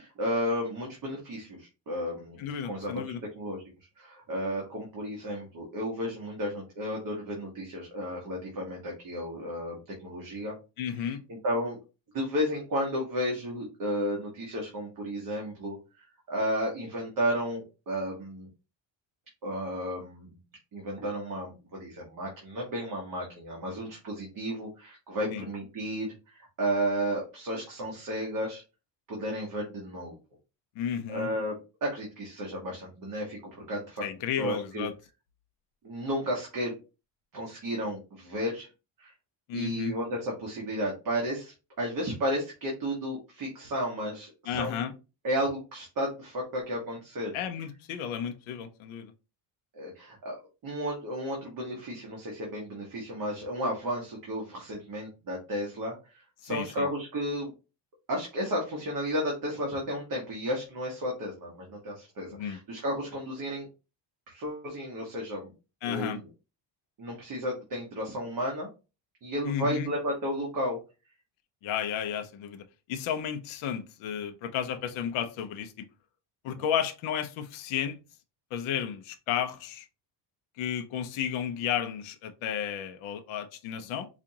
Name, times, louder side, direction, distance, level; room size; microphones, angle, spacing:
voice 1, 0.0-3.6 4.0-10.5 10.9-11.8 12.1-18.5 19.4-20.3 20.7-28.6 29.1-30.2 31.1-31.6 31.8-34.0 34.4-34.9 35.8-36.8 37.3-38.7 39.0-39.1 39.5-44.9 45.2-47.4 49.7-50.4 50.6-57.5 58.1-63.7 64.3-65.5 65.8-66.3 67.0-68.7 69.2-70.8, equal, 40° right, 1.3 m, -33 dB
voice 2, 2.4-3.2 10.8-11.2 25.3-25.4 30.8-31.3 34.0-34.9 39.5-40.0 44.5-44.9 47.3-49.1 56.4-56.9 62.3-62.6 65.8-66.2 69.4-69.9 71.6-72.6 72.9-75.9 76.4-78.0 78.5-79.9 80.6-84.1, left 9 dB, 80° left, 0.7 m, -33 dB
4.9 x 2.4 x 2.8 m
cardioid pair, 145°, 48 cm